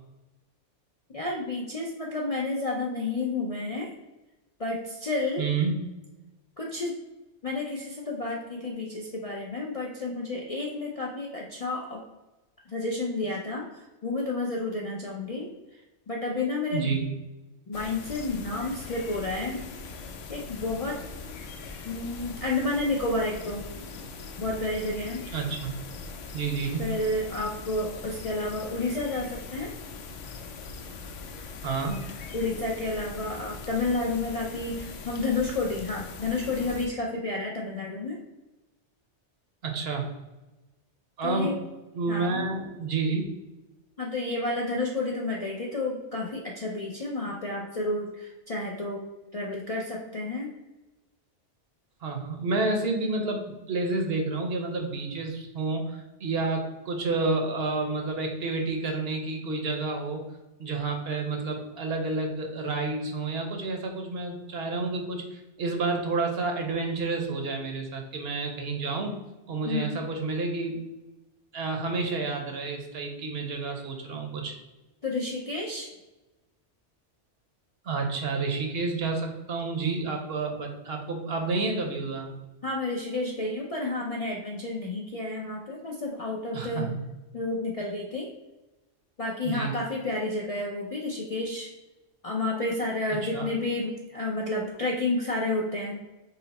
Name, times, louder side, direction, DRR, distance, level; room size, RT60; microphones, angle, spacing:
voice 1, 1.1-3.9 4.6-5.5 6.6-6.9 7.4-12.0 12.7-15.5 16.1-16.9 17.7-19.6 20.3-21.0 21.8-23.7 24.4-25.2 26.8-29.7 32.3-38.2 41.2-41.6 42.1-42.4 44.0-49.0 49.3-50.5 69.6-70.0 75.0-75.9 82.6-86.9 87.3-88.3 89.2-91.7 92.2-96.0, left 2 dB, 50° left, -2 dB, 0.4 m, -30 dB
voice 2, 5.4-5.9 16.7-17.1 25.3-25.8 26.3-26.9 31.6-32.0 39.6-40.1 41.2-41.6 41.9-43.2 52.0-60.2 60.6-69.1 69.5-70.7 71.5-74.5 77.8-82.3 86.5-87.0 89.4-89.7 93.2-93.5, right 3 dB, 60° right, 3 dB, 0.9 m, -30 dB
sound 1, 17.7-36.9, left 4 dB, 85° left, 0.9 m, -41 dB
5.6 x 2.0 x 4.0 m, 1.1 s
omnidirectional pair, 1.2 m